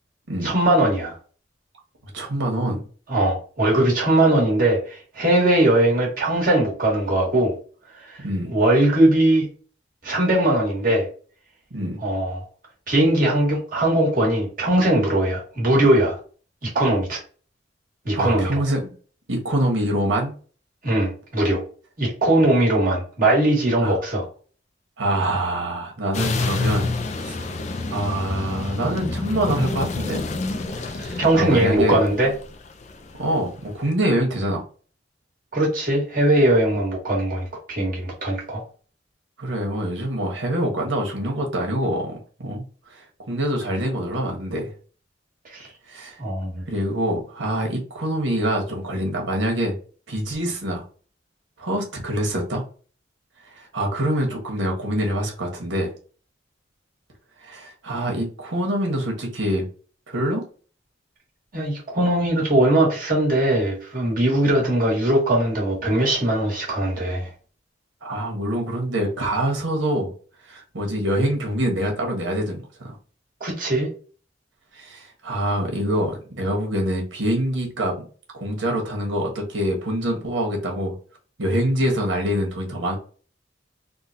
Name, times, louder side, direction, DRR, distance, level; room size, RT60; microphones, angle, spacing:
voice 1, 0.4-1.1 3.1-7.5 8.1-8.2 8.5-9.5 10.0-11.0 12.0-12.4 12.9-16.2 16.6-17.2 18.0-18.6 20.8-21.6 22.0-24.2 31.2-32.3 35.5-38.6 45.5-45.7 46.2-46.6 61.5-67.3 73.4-73.9, right 1 dB, 45° right, -3 dB, 1.5 m, -20 dB
voice 2, 2.1-2.8 8.2-8.5 11.7-12.0 18.1-18.9 19.3-20.3 23.8-23.9 25.0-26.9 27.2-27.4 27.9-30.2 30.8-32.0 33.2-34.6 39.4-42.6 42.9-44.7 45.9-46.2 46.7-49.8 50.1-50.8 51.6-52.6 53.5-55.9 57.4-59.7 60.1-60.4 68.0-70.1 70.5-73.0 74.7-78.0 78.3-80.9 81.4-83.0, right 1 dB, 90° right, 1 dB, 1.2 m, -25 dB
sound 1, 26.1-33.5, left 3 dB, 40° left, 0.4 m, -28 dB
3.7 x 2.2 x 2.6 m, 0.39 s
head